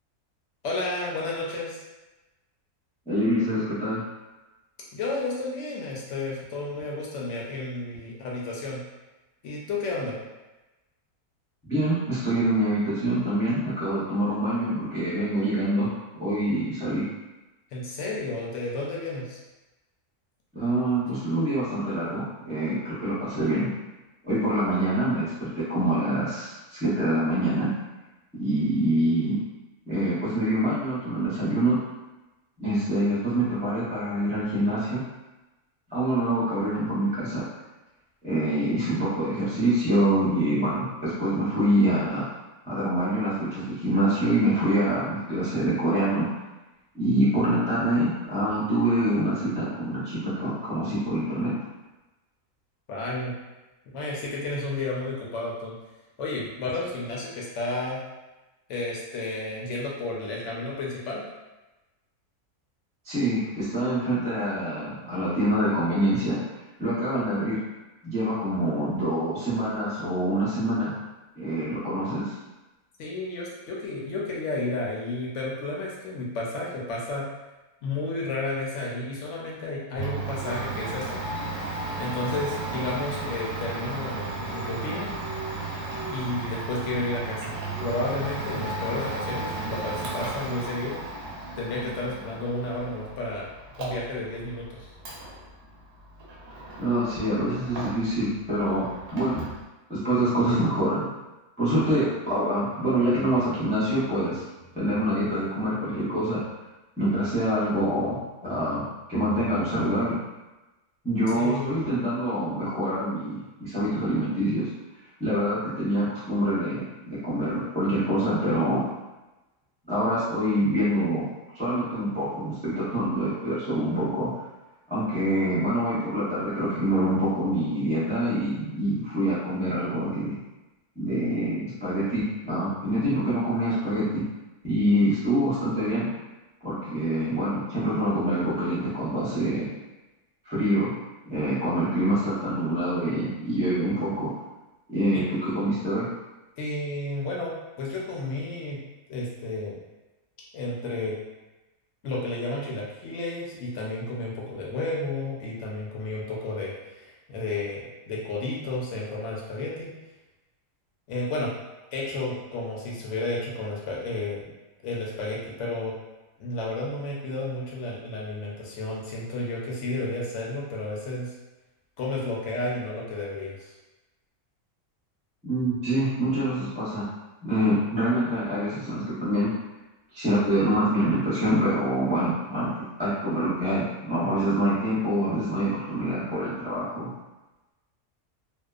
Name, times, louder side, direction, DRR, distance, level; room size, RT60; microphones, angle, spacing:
voice 1, 0.6-1.8 4.9-8.8 9.4-10.2 17.7-19.4 52.9-53.3 53.9-55.8 56.2-58.0 58.7-61.2 73.0-77.3 77.8-81.2 82.0-85.1 86.1-91.0 91.6-93.5 93.8-94.9 111.3-111.8 145.1-145.2 146.6-148.8 149.1-149.8 150.5-151.2 152.0-156.7 157.0-159.9 161.1-161.5 161.9-164.4 164.8-165.9 166.4-171.3 172.0-173.7, left 2 dB, 65° left, -3 dB, 0.7 m, -32 dB
voice 2, 3.1-4.0 11.6-17.0 20.5-23.7 24.2-27.7 28.3-29.4 29.9-31.8 32.6-35.0 35.9-37.5 38.2-42.3 42.7-46.3 46.9-51.5 63.0-66.4 66.8-67.6 68.0-70.9 71.4-72.3 96.8-99.5 99.9-101.0 101.6-104.4 104.7-106.4 107.0-110.2 111.0-114.7 115.2-118.8 119.9-121.3 121.5-124.3 124.9-130.4 131.0-134.2 134.6-136.1 136.6-139.7 140.4-140.9 141.3-144.3 144.9-146.1 175.4-177.0 177.4-179.5 180.1-182.7 183.0-187.1, right 1 dB, 10° left, -11 dB, 0.5 m, -25 dB
Domestic sounds home sounds, 79.9-98.3 98.6-99.6, right 3 dB, 65° right, 0.9 m, -35 dB
2.7 x 2.1 x 2.3 m, 1.1 s
omnidirectional pair, 1.6 m